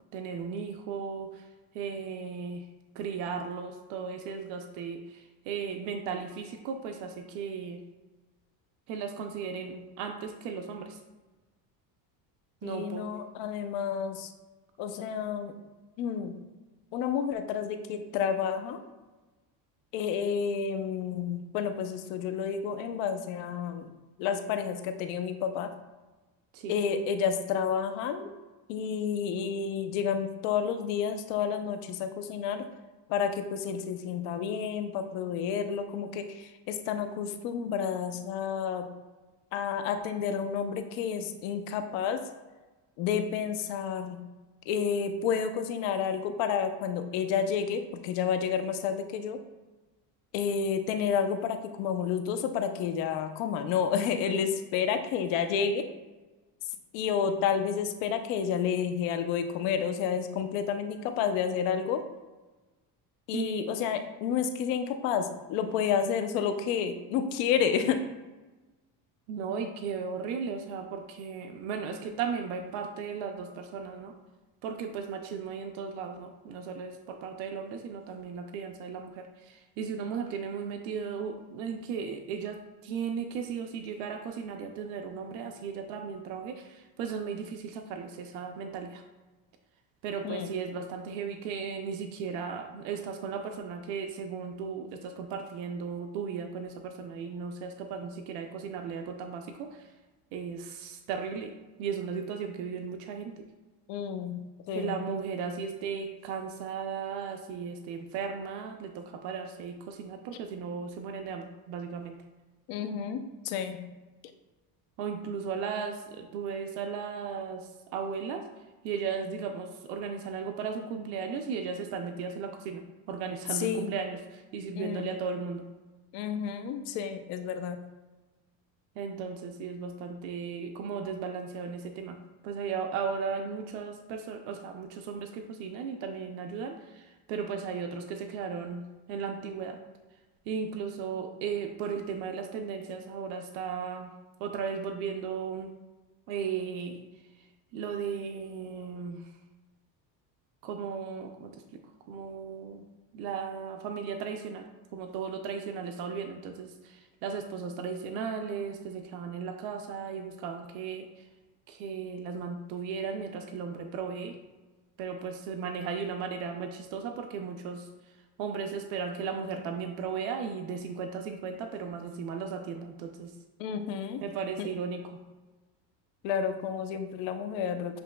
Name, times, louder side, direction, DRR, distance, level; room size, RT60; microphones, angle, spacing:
voice 1, 0.1-1.5 1.7-2.7 2.9-7.8 8.9-11.0 12.6-13.1 26.5-26.8 63.3-63.7 69.3-74.1 74.6-89.0 90.0-99.9 100.3-101.5 101.8-103.4 104.7-112.2 115.0-122.8 123.1-125.7 129.0-132.2 132.4-139.8 140.5-144.1 144.4-145.7 146.3-147.0 147.7-149.3 150.6-151.8 152.1-152.8 153.1-154.6 154.9-161.3 161.7-164.4 165.0-167.9 168.4-173.3 174.2-175.2, right 6 dB, 80° right, 4 dB, 0.6 m, -36 dB
voice 2, 12.6-14.3 14.8-15.5 16.0-16.4 16.9-18.8 19.9-23.9 24.2-25.7 26.7-28.3 28.7-32.7 33.1-38.9 39.5-42.2 43.0-44.2 44.7-49.4 50.3-55.9 56.9-62.1 63.3-68.0 90.2-90.6 103.9-104.4 104.7-105.0 112.7-113.9 123.5-123.9 124.7-125.1 126.1-127.8 173.6-174.2 174.6-174.7 176.2-178.0, left 7 dB, 80° left, 8 dB, 0.7 m, -30 dB
7.7 x 3.0 x 2.2 m, 1.2 s
cardioid pair, 115°, 45 cm